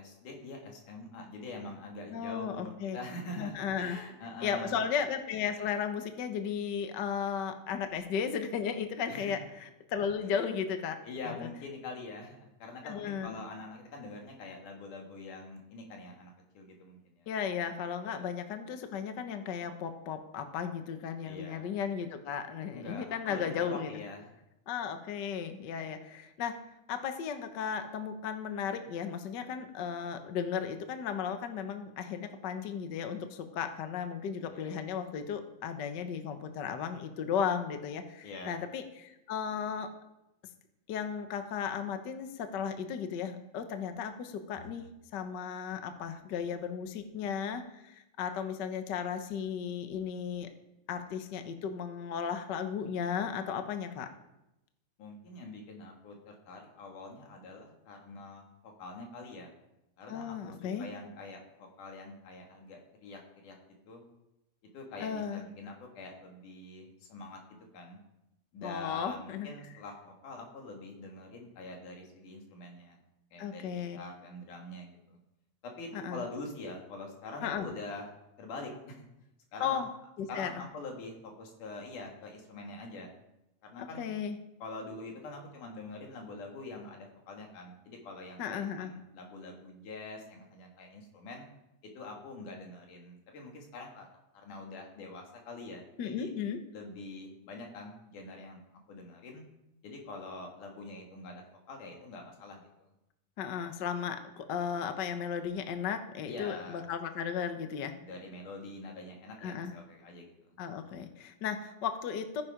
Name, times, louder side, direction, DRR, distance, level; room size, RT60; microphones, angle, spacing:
voice 1, 0.0-4.8 9.1-9.4 10.2-10.3 11.0-17.3 18.0-18.3 21.2-21.7 22.7-24.3 34.5-34.8 38.2-38.5 55.0-58.5 58.8-59.5 60.0-63.6 63.9-64.1 64.7-67.4 67.7-68.0 68.5-73.0 73.3-75.2 75.6-78.1 78.4-79.1 79.5-79.8 80.3-83.1 83.6-84.1 84.6-91.5 92.0-94.1 94.3-96.3 96.7-98.6 98.9-99.4 99.8-102.9 106.3-106.9 108.0-110.3, left 2 dB, 85° left, 1 dB, 3.8 m, -45 dB
voice 2, 2.1-3.0 3.3-4.0 4.4-11.0 11.2-11.5 12.8-13.4 17.3-23.9 24.7-26.6 26.9-39.9 40.9-50.5 50.9-54.1 60.1-60.8 65.0-65.4 68.6-69.5 73.4-74.0 75.9-76.2 77.4-77.7 79.6-79.9 80.2-80.6 83.8-84.4 88.4-88.9 96.0-96.6 103.4-107.9 109.4-109.7 110.6-112.4, left 7 dB, 60° left, 8 dB, 1.1 m, -35 dB
16.0 x 9.9 x 5.1 m, 0.90 s
omnidirectional pair, 3.5 m